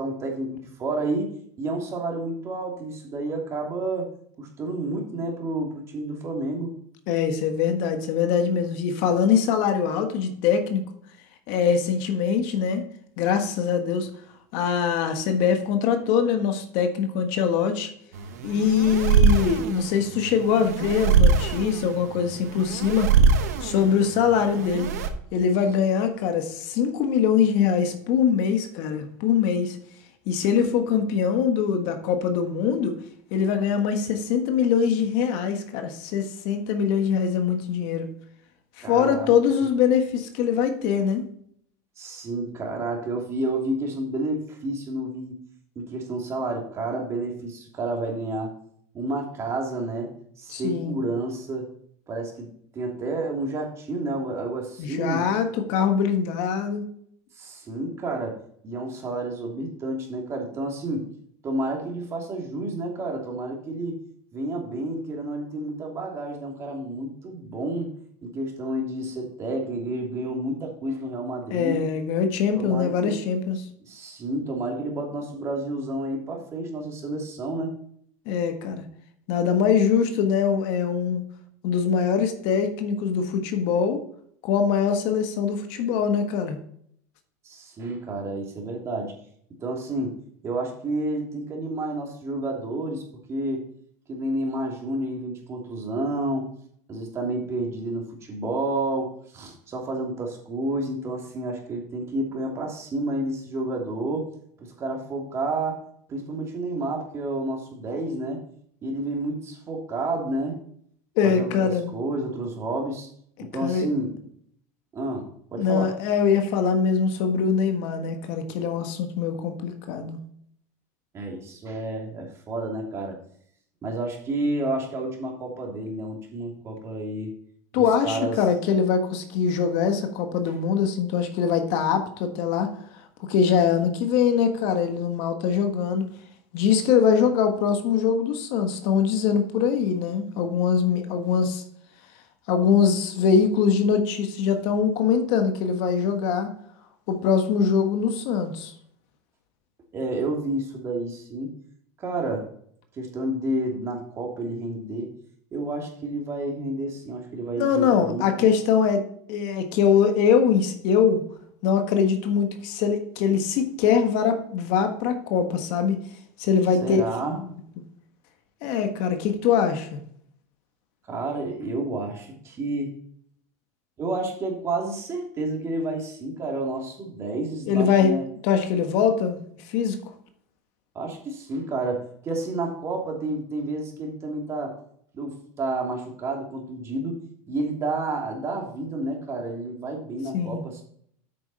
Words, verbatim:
um técnico de fora aí, e é um salário muito alto, e isso daí acaba custando muito, né, pro, pro time do Flamengo. É, isso é verdade, isso é verdade mesmo. E falando em salário alto de técnico, é, recentemente, né, graças a Deus, a C B F contratou, né, nosso técnico Ancelotti. E não sei se tu chegou a ver a notícia, alguma coisa assim por cima, sobre o salário dele. Ele vai ganhar, cara, cinco milhões de reais por mês, cara, por mês. E se ele for campeão do, da Copa do Mundo, ele vai ganhar mais sessenta milhões de reais, cara. sessenta milhões de reais é muito dinheiro. Fora Caraca. todos os benefícios que ele vai ter, né? Sim, caraca, eu vi, eu vi questão de benefício, não vi em questão do salário. Cara, benefício, o cara vai ganhar uma casa, né? Sim. Segurança, parece que tem até um jatinho, né? Algo, algo assim. Jato, carro blindado. Sim, cara, e é um salário exorbitante, né, cara? Então, assim, tomara que ele faça jus, né, cara? Tomara que ele venha bem, querendo ou não, ele tem muita bagagem, né? Um cara muito bom em questão aí de ser técnico, ele ganhou muita coisa no Real Madrid. É, ganhou Champions, né? Tomara Várias que, Champions. sim, tomara que ele bote nosso Brasilzão aí pra frente, nossa seleção, né? É, cara, nada mais justo, né? É um, um dos maiores técnicos do futebol com a maior seleção do futebol, né, cara? Sim, cara, isso é verdade. Então, assim, eu acho que ele tem que animar aí nossos jogadores, porque que nem Neymar Júnior aí vem de contusão, às vezes tá meio perdido aí no futebol, só fazendo outras coisas. Então, assim, acho que ele tem que pôr pra cima aí desse jogador, para os caras focar, principalmente o Neymar, porque é o nosso dez, né? E ele vem muito desfocado, né? É, Fazendo outras cara, coisas, outros hobbies. Então, cara, assim, ah, pode não, falar. é, eu ia falar mesmo sobre o Neymar, né, cara, que ele é um assunto meio complicado. É, isso é, é foda, né, cara? Mas eu acho que eu acho que é a última Copa dele, né? A última Copa aí Tu dos acha, cara, caras. que ele vai conseguir jogar essa Copa do Mundo, assim, tu acha que ele vai estar apto até lá? Porque já é ano que vem, né, cara, ele no mal tá jogando. Diz que ele vai jogar o próximo jogo do Santos, estão dizendo por aí, né? Algumas, mi- algumas Alguns veículos de notícias já estão comentando que ele vai jogar o próximo jogo no Santos. É, eu vi isso daí sim. Cara, questão de na Copa ele render, eu acho que ele vai render sim, eu acho que ele vai Não, jogar não, a muito. questão é, é que eu, eu, eu não acredito muito que, se ele, que ele sequer vá, vá para a Copa, sabe? Se ele vai ter. Será? É, cara, o que que tu acha? Cara, eu acho que. Eu acho que é quase certeza que ele vai sim, cara. É o nosso dez, Ele acho, vai. né? Tu acha que ele volta físico? Acho que sim, cara. Porque assim, na Copa tem, tem vezes que ele também tá, tá machucado, contundido, e ele dá, dá a vida, né, cara? Ele vai bem na Copa. Sim.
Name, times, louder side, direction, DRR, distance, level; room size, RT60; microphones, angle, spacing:
voice 1, 0.0-4.1 4.4-6.7 38.8-39.3 42.0-45.3 45.7-48.5 48.9-51.7 52.1-55.2 57.4-58.4 58.6-61.1 61.4-64.0 64.3-67.9 68.2-71.9 72.6-73.2 73.8-77.7 87.4-89.1 89.6-90.2 90.4-93.6 94.1-96.5 96.9-104.4 104.6-105.8 106.1-108.4 108.8-110.6 111.2-113.1 113.4-114.2 114.9-115.9 121.1-123.2 123.8-127.3 127.7-128.4 149.9-151.5 152.0-152.5 152.9-155.1 155.5-158.3 166.8-167.4 171.1-172.9 174.0-178.2 180.9-184.8 185.1-190.8, right 2 dB, 35° right, 1 dB, 2.8 m, -30 dB
voice 2, 7.1-10.8 11.5-12.8 13.2-14.1 14.5-17.9 18.4-23.1 23.6-24.9 25.3-29.8 30.3-33.0 33.3-38.1 38.8-41.2 50.5-51.0 54.8-56.8 71.5-73.6 78.3-78.8 79.3-81.2 81.6-84.0 84.4-86.6 111.1-111.9 113.6-113.9 115.6-120.2 127.7-132.7 133.3-136.0 136.5-141.6 142.5-146.5 147.1-148.7 157.6-159.0 159.3-161.2 161.6-166.0 166.4-167.0 167.4-167.5 168.6-170.0 177.7-178.1 178.4-179.4 179.7-180.0 190.3-190.6, left 7 dB, 65° left, 6 dB, 1.5 m, -23 dB
sound 1, 18.1-25.1, right 5 dB, 90° right, 1.1 m, -22 dB
8.4 x 6.5 x 4.2 m, 0.64 s
supercardioid pair, 115°, 8 cm